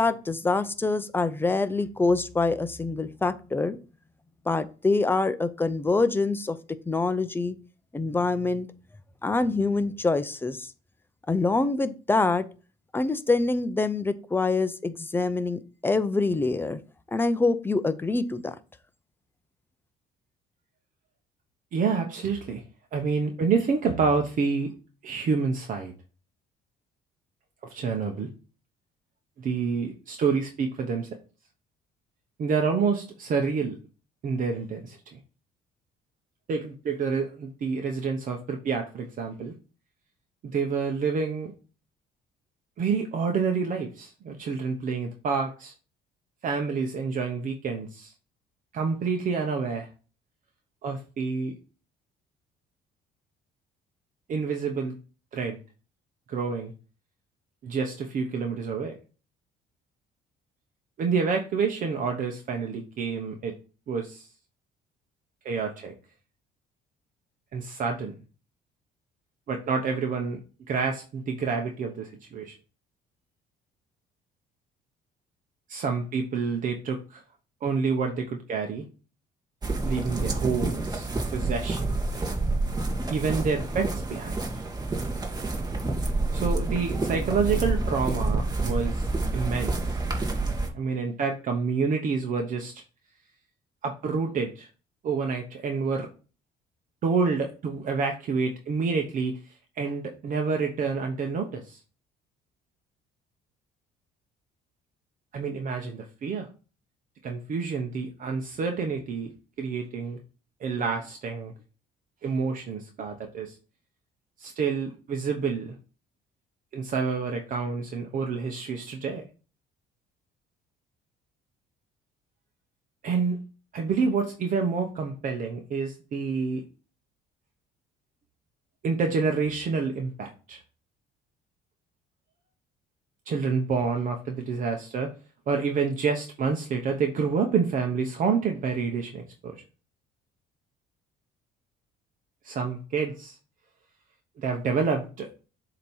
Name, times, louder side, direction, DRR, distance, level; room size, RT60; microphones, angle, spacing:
voice 1, 0.0-3.8 4.5-6.6 6.9-7.5 7.9-8.7 9.2-10.7 11.3-12.4 12.9-16.8 17.1-18.5, left 3 dB, 15° left, 12 dB, 0.6 m, -25 dB
voice 2, 21.7-22.6 22.9-24.7 25.0-25.9 27.6-28.3 29.4-31.1 32.4-33.8 34.2-35.2 36.5-39.5 40.5-41.5 42.8-45.7 46.4-48.1 48.7-49.9 50.8-51.6 54.3-54.9 55.3-55.6 56.3-56.7 57.6-58.9 61.0-63.5 63.9-64.3 65.4-65.9 67.5-68.1 69.5-70.4 70.7-72.5 75.7-77.2 77.6-78.9 79.8-82.2 83.1-84.4 86.3-90.0 90.7-92.7 93.8-94.7 95.0-96.1 97.0-101.8 105.3-106.5 107.2-109.3 109.6-110.2 110.6-111.5 112.2-113.6 114.4-115.7 116.7-119.2 123.0-123.4 123.7-126.6 128.8-130.6 133.3-135.1 135.5-139.6 142.4-143.4 144.4-145.3, right 5 dB, 50° right, 3 dB, 1.0 m, -28 dB
sound 1, 79.6-90.7, right 2 dB, 25° right, 1.7 m, -28 dB
7.5 x 3.0 x 5.4 m, 0.35 s
cardioid pair, 110°, 17 cm